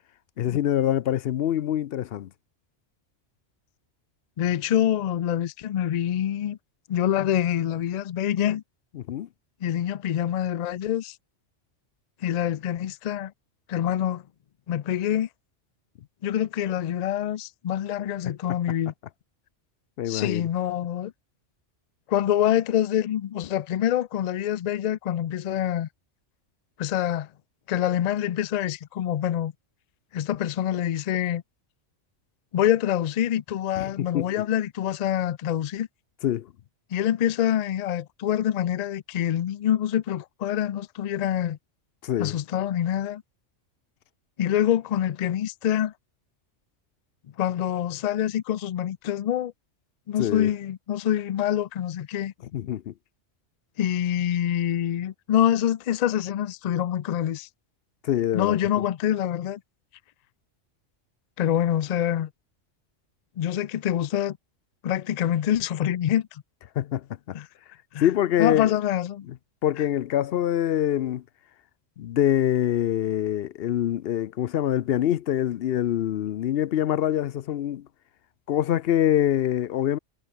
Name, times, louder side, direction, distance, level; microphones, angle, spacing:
voice 1, 0.4-2.3 8.9-9.3 20.0-20.5 33.8-34.3 36.2-36.5 42.0-42.4 50.2-50.5 52.5-52.9 58.0-58.6 66.8-67.4 68.0-68.8 69.3-69.4 69.6-71.2 72.0-77.9 78.5-80.0, left 11 dB, 60° left, 0.7 m, -25 dB
voice 2, 4.4-6.6 6.9-8.6 9.6-11.2 12.2-13.3 13.7-14.2 14.7-15.3 16.2-18.9 20.1-21.1 22.1-25.9 26.8-27.3 27.7-29.5 30.1-31.4 32.5-35.9 36.9-41.6 42.2-43.2 44.4-45.9 47.4-49.5 50.1-52.3 53.8-57.5 58.3-59.6 61.4-62.3 63.4-64.4 64.8-66.4 67.3-67.5 67.9-68.1 68.4-69.3, left 11 dB, 90° left, 0.3 m, -25 dB
omnidirectional pair, 1.3 m